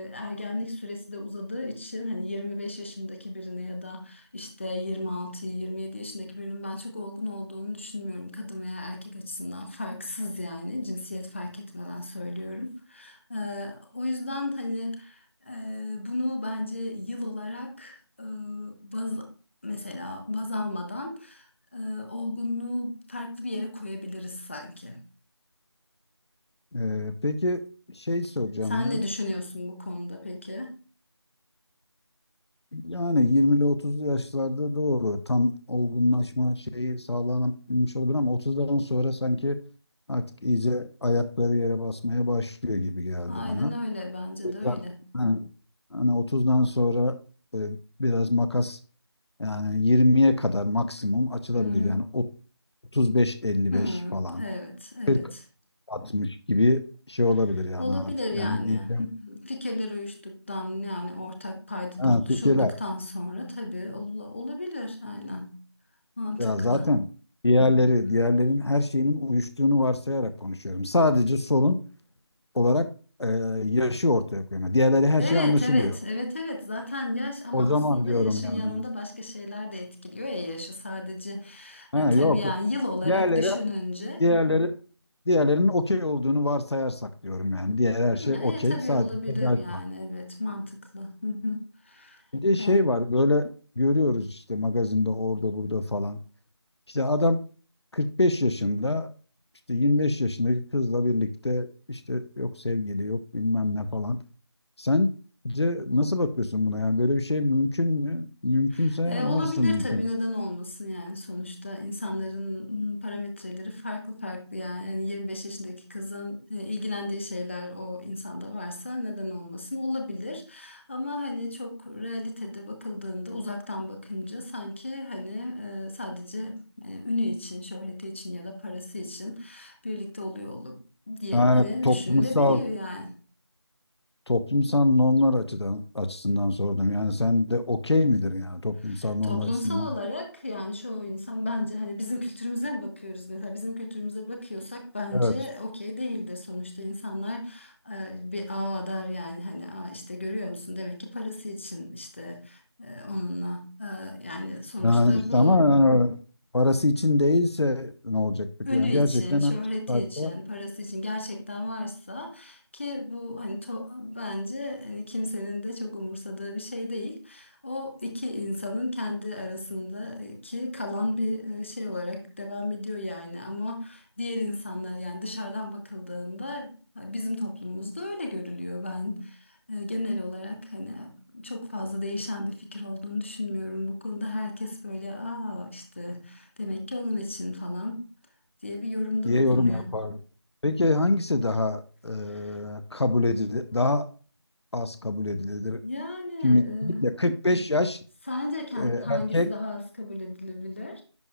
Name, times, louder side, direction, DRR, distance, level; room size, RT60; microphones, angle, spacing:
voice 1, 0.0-19.3 19.6-25.0 28.7-30.8 43.3-45.0 51.5-52.0 53.7-55.3 57.8-65.6 66.2-67.0 75.2-84.2 88.1-92.2 92.6-92.8 108.7-130.8 131.1-133.2 138.9-155.6 158.7-188.1 188.6-190.0 192.3-192.6 195.8-197.0 198.3-201.0, left 2 dB, 25° left, 4 dB, 1.0 m, -33 dB
voice 2, 26.7-27.6 27.9-29.0 32.7-39.6 40.1-43.7 44.6-44.8 45.1-45.5 45.9-47.2 47.5-48.8 49.4-52.2 52.9-54.4 55.1-55.2 55.9-56.8 57.1-59.0 62.0-62.7 66.4-67.0 67.4-71.8 72.5-72.9 73.2-75.9 77.5-78.8 81.9-82.4 83.0-83.6 84.2-84.7 85.3-89.8 92.3-96.2 96.9-97.4 97.9-99.1 99.7-104.2 104.8-105.1 105.4-110.0 131.3-132.6 134.3-139.9 145.1-145.3 154.8-156.2 156.5-159.5 159.9-160.3 189.2-190.2 190.6-194.1 194.7-195.8 196.4-198.0 198.8-199.5, left 2 dB, 70° left, 11 dB, 0.8 m, -24 dB
10.5 x 4.7 x 2.4 m, 0.37 s
figure-of-eight pair, 170°, 14 cm